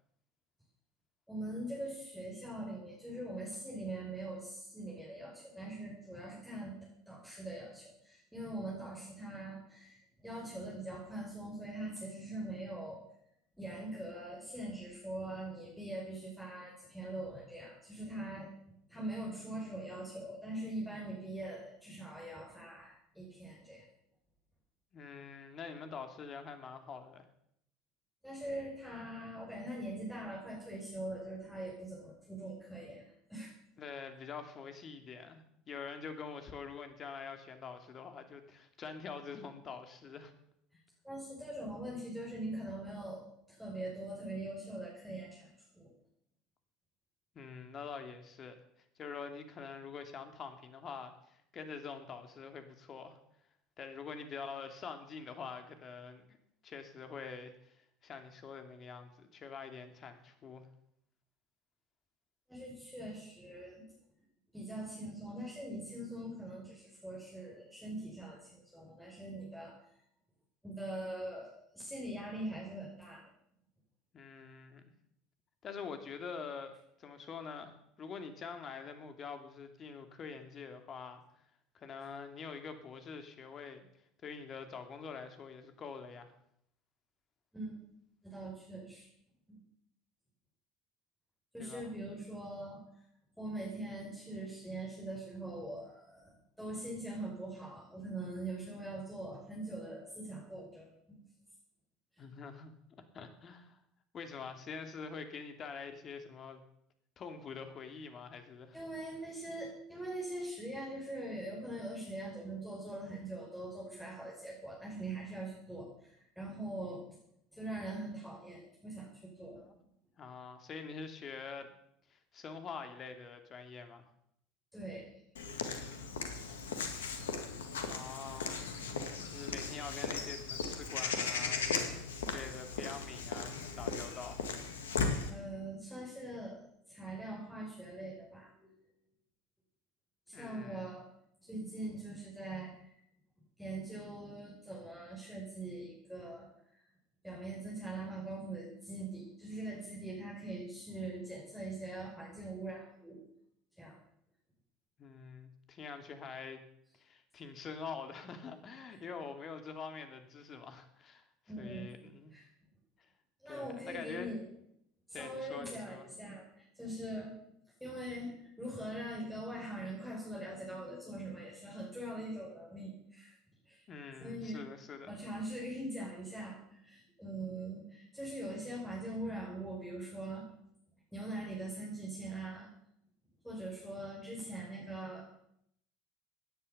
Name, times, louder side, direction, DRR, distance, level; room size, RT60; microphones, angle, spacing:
voice 1, 1.3-6.7 7.1-13.0 13.6-18.5 18.9-23.8 28.2-33.0 33.3-33.5 41.0-45.5 45.7-45.9 62.5-63.9 64.5-69.7 70.6-73.2 87.5-87.8 88.2-89.1 89.5-89.6 91.5-92.8 93.4-96.3 96.6-101.2 108.7-117.1 117.5-119.6 124.7-125.0 125.5-125.7 135.3-138.7 140.3-141.0 141.4-142.9 143.6-146.5 147.2-153.2 153.8-154.0 161.5-161.9 162.3-162.5 163.4-164.4 165.1-167.3 167.8-173.4 173.7-173.8 174.2-174.6 175.1-180.4 181.1-182.7 183.4-185.2, right 1 dB, ahead, -4 dB, 5.7 m, -42 dB
voice 2, 24.9-27.2 33.8-40.3 47.3-48.6 49.0-53.2 53.8-56.2 56.6-60.7 74.1-74.8 75.6-76.7 77.0-81.2 81.7-83.9 84.2-86.3 91.6-91.9 102.2-103.8 104.1-106.6 107.2-108.8 119.5-119.7 120.2-121.7 122.1-124.0 127.9-128.6 129.0-134.5 140.3-140.9 155.0-156.6 156.9-161.2 161.6-162.3 163.5-164.3 165.1-166.1 173.9-175.1, left 5 dB, 40° left, 7 dB, 2.7 m, -46 dB
Walk footsteps / Bird vocalization bird call bird song, 125.4-135.3, left 5 dB, 80° left, 2.0 m, -37 dB
16.0 x 10.0 x 6.9 m, 0.73 s
hypercardioid pair, 70°, 0 cm